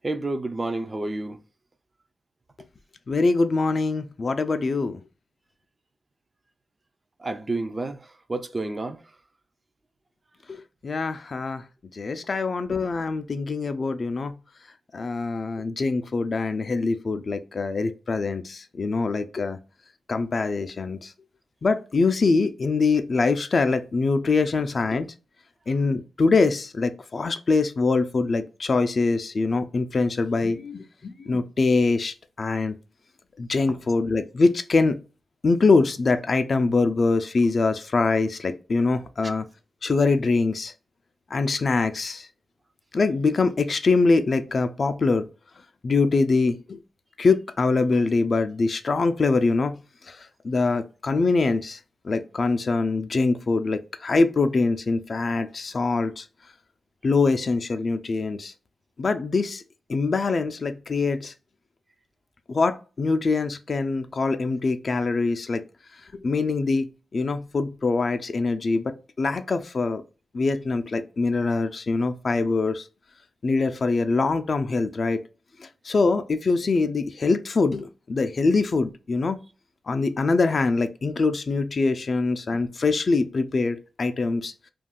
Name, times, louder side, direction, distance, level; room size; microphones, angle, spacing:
voice 1, 0.0-1.4 7.2-9.0, right 2 dB, 30° right, 0.3 m, -30 dB
voice 2, 3.1-5.0 10.5-11.6 11.9-14.3 14.9-19.6 20.1-21.1 21.6-25.1 25.7-32.7 33.4-35.0 35.4-39.5 39.8-40.7 41.3-42.3 42.9-45.3 45.8-46.8 47.2-49.8 50.1-50.2 50.4-51.8 52.0-56.2 57.0-58.5 59.0-59.6 59.9-61.3 62.5-65.6 66.1-70.0 70.3-72.8 73.4-75.2 75.6-79.4 79.9-84.5, left 3 dB, 50° left, 0.3 m, -23 dB
2.4 x 2.2 x 3.5 m
wide cardioid pair, 95°, 0 cm